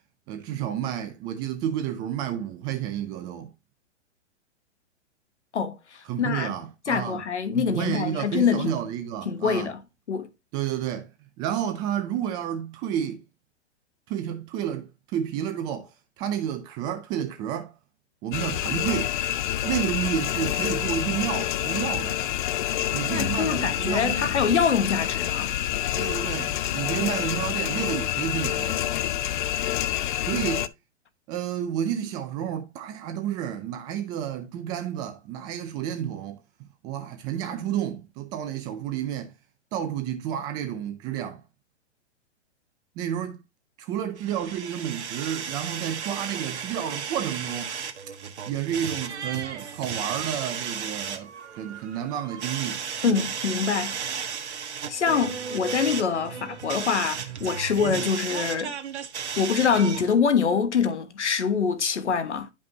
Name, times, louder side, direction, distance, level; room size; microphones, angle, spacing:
voice 1, 0.3-3.5 6.0-7.2 7.5-9.7 10.5-11.1 11.4-13.2 14.1-17.8 18.2-19.2 19.6-22.2 22.9-24.3 26.0-28.8 30.2-30.7 31.3-39.3 39.7-41.4 43.0-43.4 43.8-47.7 48.5-51.3 51.6-53.3 57.8-58.1, right 10 dB, 15° right, 0.3 m, -31 dB
voice 2, 5.5-6.5 6.9-8.8 9.3-9.8 10.1-10.3 23.1-25.5 53.0-54.0 54.9-58.8 59.4-62.5, left 6 dB, 80° left, 1.4 m, -25 dB
sound 1, 18.3-30.7, left 12 dB, 45° left, 0.5 m, -27 dB
sound 2, 44.2-60.1, right 7 dB, 70° right, 1.4 m, -34 dB
10.5 x 5.3 x 2.7 m
hypercardioid pair, 120°, 35 cm